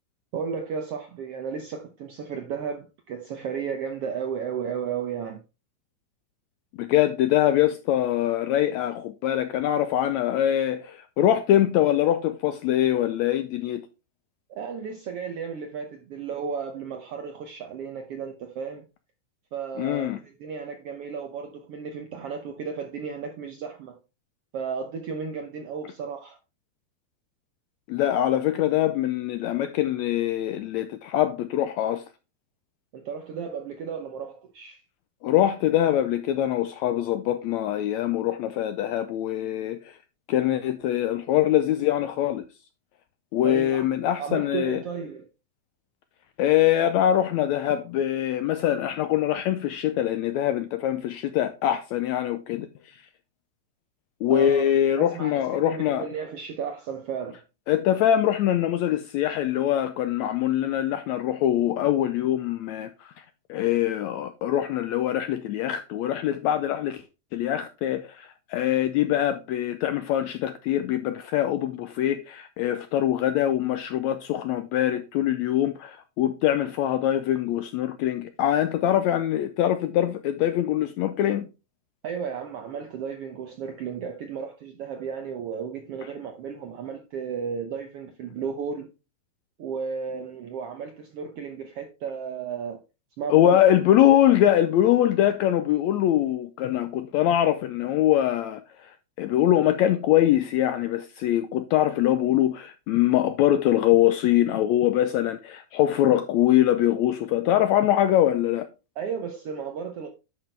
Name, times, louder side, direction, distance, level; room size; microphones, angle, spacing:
voice 1, 0.3-5.4 14.5-18.9 19.5-24.0 24.5-26.4 32.9-34.8 43.4-43.9 44.2-45.3 54.3-54.7 55.0-57.4 82.0-88.9 89.6-92.8 93.2-93.6 109.0-110.1, right 6 dB, 75° right, 1.4 m, -34 dB
voice 2, 6.7-13.8 19.8-20.2 27.9-32.0 35.2-40.0 40.3-42.4 43.3-44.8 46.4-53.0 54.2-56.0 57.7-67.0 67.3-81.5 93.3-108.7, left 12 dB, 85° left, 1.6 m, -23 dB
10.0 x 6.0 x 3.3 m
omnidirectional pair, 3.7 m